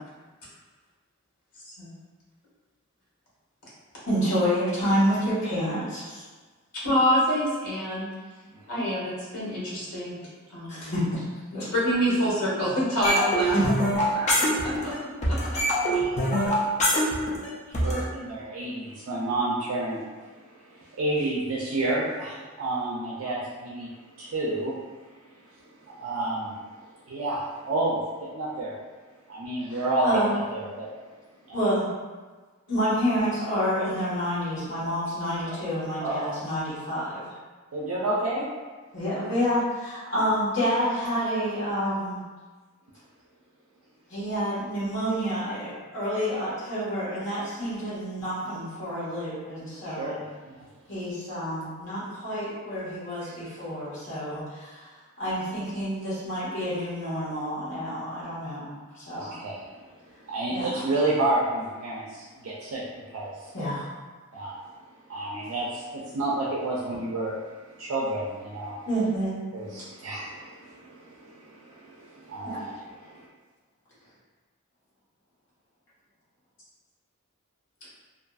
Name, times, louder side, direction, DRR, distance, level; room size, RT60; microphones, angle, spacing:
voice 1, 4.1-6.2 8.7-8.8 10.7-11.7 13.5-13.7 15.9-16.3 29.7-30.3 31.5-31.9 32.7-37.3 38.9-42.2 44.1-50.2 50.9-54.9 55.2-59.3 60.5-60.8 63.5-63.9 68.9-69.4 72.4-72.6, equal, 55° left, -11 dB, 1.1 m, -28 dB
voice 2, 6.8-8.1 8.7-10.2 10.5-10.9 11.7-13.6 14.1-15.6, equal, 90° left, -7 dB, 1.2 m, -27 dB
sound 1, 13.0-15.0 15.2-18.0, equal, 30° left, 0.4 m, -24 dB
voice 3, 17.8-20.0 20.9-23.9 24.2-24.7 26.0-26.6 27.1-28.0 28.3-28.7 29.3-30.9 31.5-31.6 36.0-36.3 37.7-38.4 49.8-50.6 53.2-53.3 59.1-59.7 60.3-62.8 63.1-63.5 64.3-64.6 65.1-67.4 67.8-68.8 69.5-73.3, right 2 dB, 65° right, -6 dB, 0.4 m, -30 dB
2.6 x 2.4 x 2.2 m, 1.3 s
head